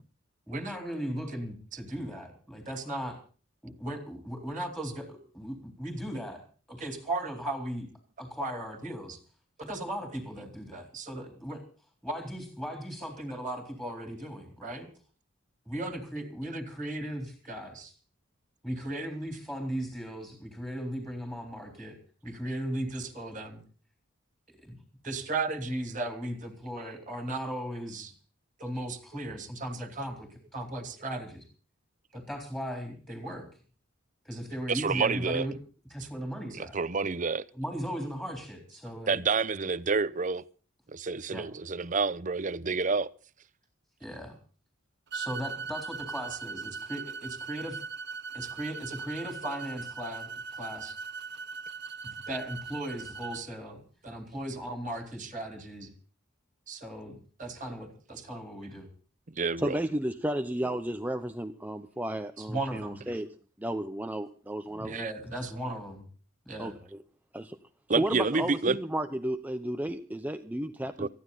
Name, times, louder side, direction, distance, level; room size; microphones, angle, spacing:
voice 1, 0.5-3.2 3.6-6.4 6.7-7.9 8.2-9.2 9.6-11.6 12.0-14.9 15.7-18.0 18.6-23.6 24.5-28.2 28.6-31.4 32.1-33.5 34.3-35.6 35.9-36.8 37.5-39.2 41.3-41.5 44.0-44.4 45.1-47.8 48.3-51.1 52.0-55.9 56.7-57.1 57.4-58.9 62.4-63.0 64.7-66.1 66.5-66.8, equal, 10° left, 3.7 m, -38 dB
voice 2, 4.5-4.9 7.1-7.2 7.5-7.6 8.4-8.7 9.7-10.0 10.7-11.1 13.4-13.6 13.8-13.9 14.6-14.8 15.7-16.0 16.5-16.9 17.5-17.9 18.9-19.1 21.8-21.9 22.9-23.5 25.0-26.1 26.8-27.4 27.9-28.1 28.8-30.0 30.5-31.2 33.2-33.4 34.7-35.5 36.5-37.4 39.1-40.4 40.9-43.1 45.1-45.2 46.3-46.4 48.6-48.9 49.4-49.6 50.0-50.2 50.6-50.9 52.3-52.4 52.8-52.9 53.2-53.7 54.0-55.5 56.7-56.9 57.4-57.8 58.3-58.4 59.4-59.8 62.5-62.9 64.9-65.1 65.4-65.8 66.5-66.6 67.9-68.8 71.0-71.1, right 4 dB, 40° right, 0.7 m, -32 dB
sound 1, 45.1-53.4, right 5 dB, 55° right, 1.1 m, -39 dB
voice 3, 59.6-63.3 63.6-64.9 66.6-67.0 67.3-67.6 68.0-71.1, right 1 dB, 10° right, 0.8 m, -33 dB
20.0 x 14.5 x 4.1 m
head